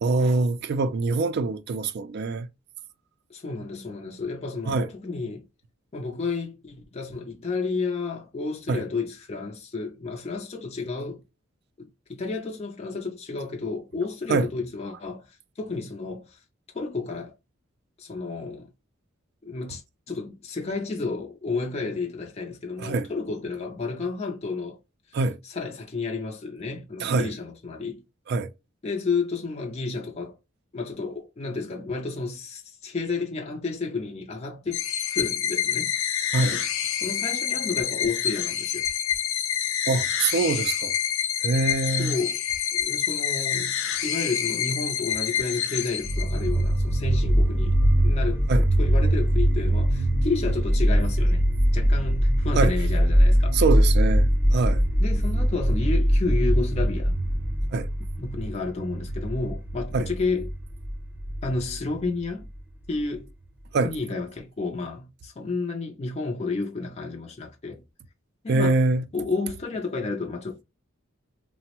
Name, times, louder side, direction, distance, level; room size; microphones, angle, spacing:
voice 1, 0.0-2.5 4.7-4.9 8.7-8.8 14.3-14.5 22.8-23.1 25.1-25.4 27.0-27.3 28.3-28.5 36.3-36.5 39.9-40.9 41.4-42.2 48.5-48.6 52.5-52.7 53.5-54.9 57.7-57.9 59.9-60.1 63.7-63.9 68.5-69.0, right 3 dB, 55° right, 0.4 m, -24 dB
voice 2, 3.3-5.5 5.9-11.2 11.8-16.4 16.7-17.3 18.0-18.7 19.4-19.8 20.1-24.8 25.1-25.2 25.4-28.0 28.8-30.4 30.7-34.8 35.1-36.7 37.0-38.9 41.9-42.4 42.7-47.8 48.0-48.5 48.8-51.4 51.7-53.6 55.0-57.2 58.2-60.5 61.4-62.5 62.9-63.3 63.8-67.8 68.4-68.8 69.1-70.6, left 3 dB, 30° left, 0.4 m, -31 dB
sound 1, 34.7-46.6, left 9 dB, 85° left, 0.6 m, -27 dB
sound 2, 46.0-63.0, equal, 10° right, 0.6 m, -22 dB
3.3 x 2.0 x 2.8 m
head